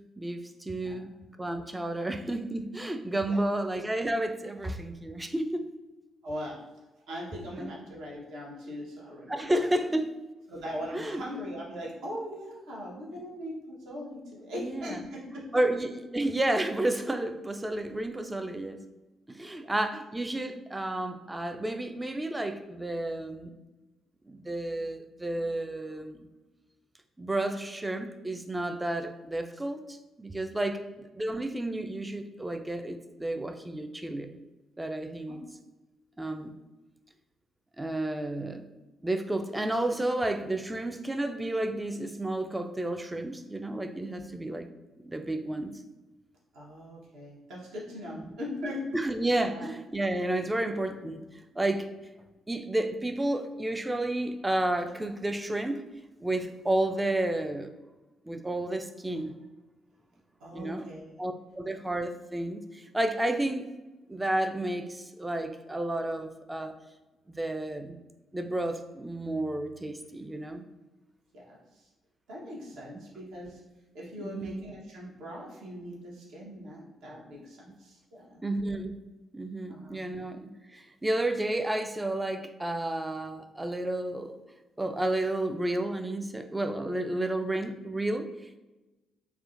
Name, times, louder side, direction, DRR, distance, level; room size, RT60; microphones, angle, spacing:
voice 1, 0.2-5.7 7.6-7.7 9.3-10.2 10.9-11.2 14.6-15.0 15.5-18.8 19.3-23.5 24.2-26.3 27.2-30.8 31.2-34.3 34.8-35.4 36.2-36.5 37.8-38.6 39.0-44.7 45.0-45.8 48.9-51.9 52.5-55.8 56.2-57.7 58.3-59.4 60.5-60.9 61.2-63.7 64.1-66.7 67.3-68.0 68.3-70.6 74.2-74.5 78.4-79.0 79.3-84.3 84.8-88.6, right 1 dB, 15° right, 7 dB, 0.3 m, -31 dB
voice 2, 6.2-6.6 7.1-9.5 10.5-15.4 19.6-19.7 35.3-35.4 44.1-44.2 46.5-48.8 49.4-49.7 52.3-52.4 60.4-61.2 71.3-71.9 72.3-73.6 73.9-78.4 79.7-80.0, equal, 60° right, -4 dB, 0.8 m, -40 dB
3.4 x 2.1 x 2.4 m, 1.1 s
figure-of-eight pair, 40°, 0 cm